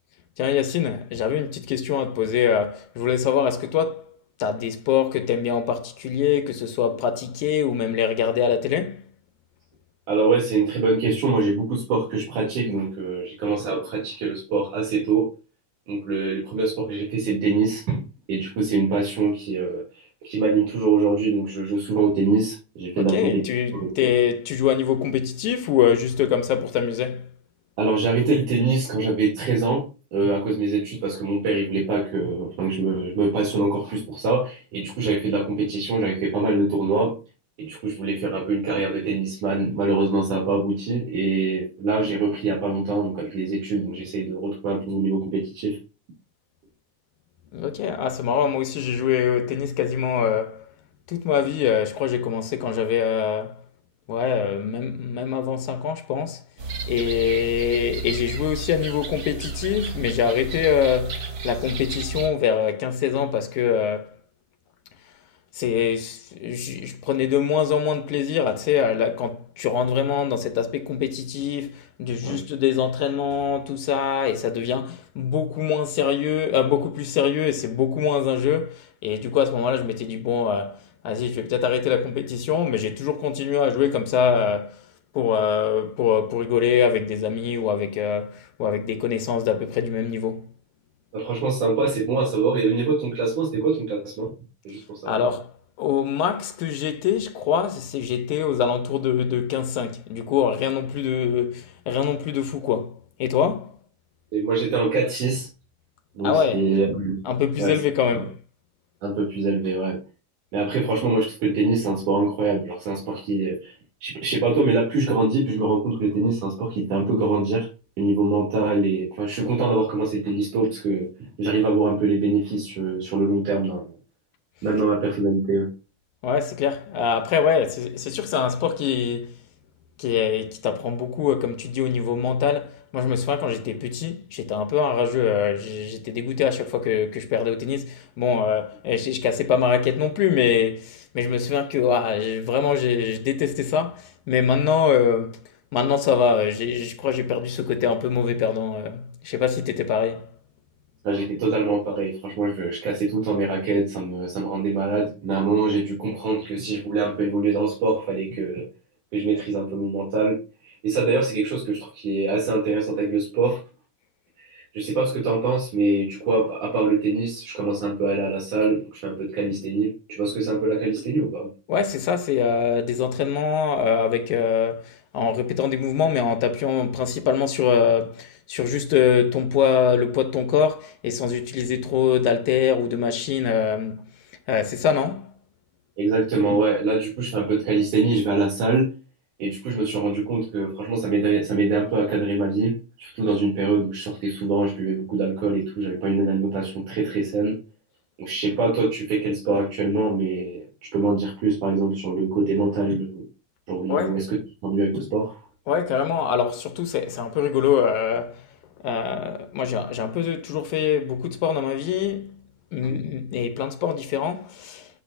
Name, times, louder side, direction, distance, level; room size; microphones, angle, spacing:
voice 1, 0.4-4.0 4.4-9.0 23.0-27.3 47.5-50.6 51.1-53.6 54.1-56.4 56.9-64.2 65.5-84.8 85.1-90.5 95.1-95.5 95.8-103.8 106.2-106.7 107.3-108.3 126.2-129.3 130.0-145.4 145.7-150.3 171.7-184.0 184.5-185.3 203.9-204.2 205.7-208.4 208.8-214.9, left 8 dB, 80° left, 2.3 m, -23 dB
voice 2, 10.1-15.3 15.9-18.0 18.3-23.4 23.7-24.1 27.8-29.8 30.1-37.2 37.6-45.8 72.2-72.4 91.1-94.3 94.6-95.2 104.3-105.5 106.2-107.2 107.6-107.8 108.1-108.2 109.0-110.0 110.5-113.7 114.0-117.7 118.0-124.0 124.6-125.7 151.0-158.6 159.1-163.6 164.4-171.5 186.0-188.9 189.4-197.6 198.2-200.6 200.9-203.3 203.7-205.4 212.9-213.0, right 3 dB, 85° right, 4.3 m, -24 dB
sound 1, 56.6-62.3, right 4 dB, 65° right, 0.9 m, -33 dB
10.5 x 6.5 x 2.6 m
omnidirectional pair, 3.4 m